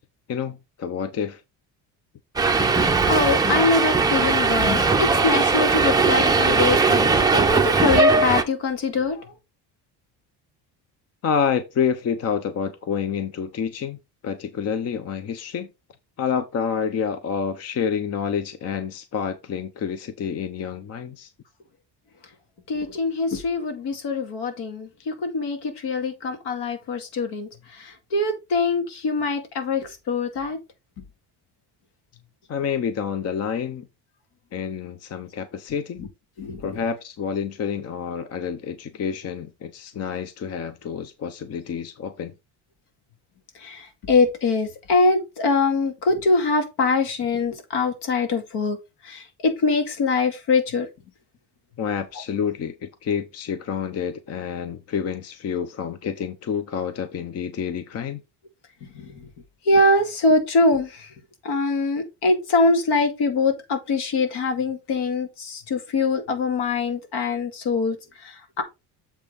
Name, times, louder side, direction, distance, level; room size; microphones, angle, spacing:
voice 1, 0.3-1.4 11.2-14.0 14.2-15.7 16.2-21.3 32.5-33.9 34.5-36.0 36.6-42.3 51.8-58.2, left 7 dB, 35° left, 0.7 m, -28 dB
Subway metro underground, 2.4-8.4, right 4 dB, 10° right, 0.6 m, -19 dB
voice 2, 3.1-9.3 22.7-30.6 36.0-36.1 36.4-36.8 43.5-48.8 49.0-50.9 58.9-59.3 59.6-61.1 61.4-68.6, left 3 dB, 65° left, 2.4 m, -23 dB
7.3 x 5.3 x 4.0 m
cardioid pair, 165°, 42 cm